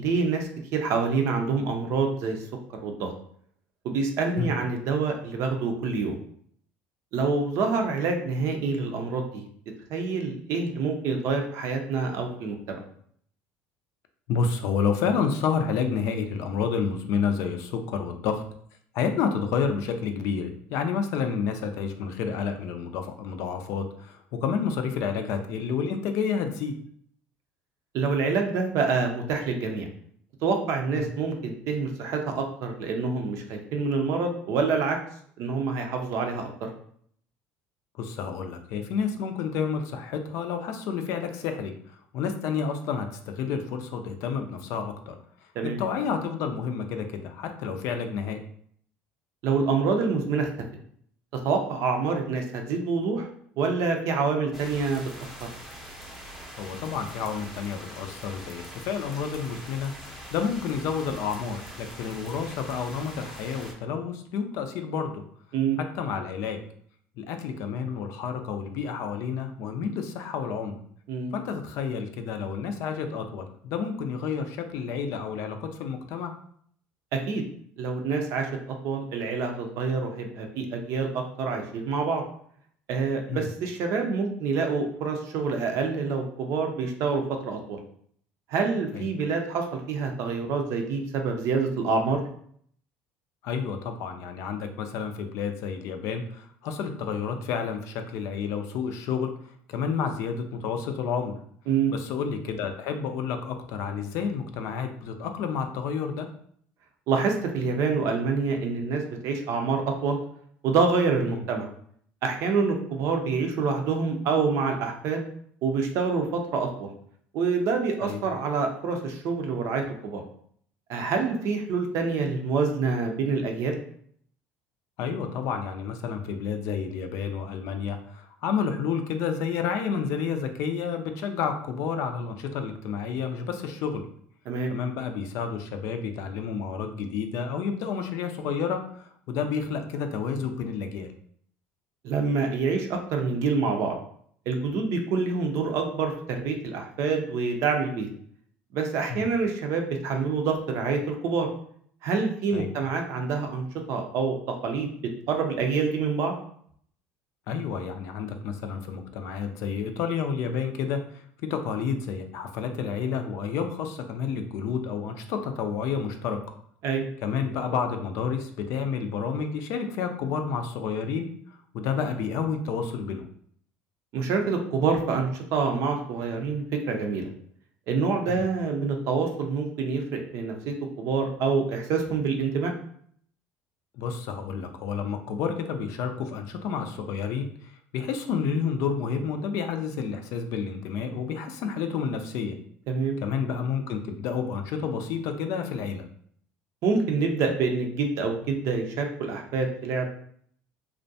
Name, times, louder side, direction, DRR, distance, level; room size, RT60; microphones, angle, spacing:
voice 1, 0.0-2.4 2.8-3.1 3.8-6.1 7.1-9.5 9.9-12.8 27.9-29.9 30.4-35.0 35.4-36.7 45.6-45.8 49.4-50.5 51.4-53.3 53.6-55.0 65.5-65.8 71.1-71.3 77.1-77.4 77.8-78.5 78.8-82.2 82.9-87.8 88.5-92.2 101.7-101.9 107.1-110.2 110.6-111.7 112.2-115.2 115.6-116.9 117.3-120.2 120.9-123.8 134.5-134.7 142.0-143.9 144.5-148.1 148.7-151.5 152.0-154.4 154.6-154.9 155.3-156.3 166.8-167.0 174.1-177.3 177.9-182.7 192.9-193.2 196.8-200.1, right 4 dB, 65° right, 4 dB, 0.5 m, -27 dB
voice 2, 14.3-18.4 18.9-26.7 30.9-31.1 38.0-41.7 42.1-45.2 45.8-48.4 56.6-65.2 65.9-66.6 67.2-70.8 71.3-76.3 83.3-83.5 88.9-89.0 93.4-99.3 99.7-101.3 101.9-106.3 111.3-111.4 118.0-118.2 125.0-134.0 134.7-141.1 149.1-149.2 152.5-152.8 157.5-166.4 167.2-171.3 171.7-173.3 178.3-178.4 183.9-192.5 193.2-196.1, left 6 dB, 65° left, 6 dB, 0.4 m, -30 dB
sound 1, 54.5-63.7, equal, 5° right, 0.6 m, -43 dB
2.4 x 2.1 x 2.6 m, 0.62 s
supercardioid pair, 90°, 5 cm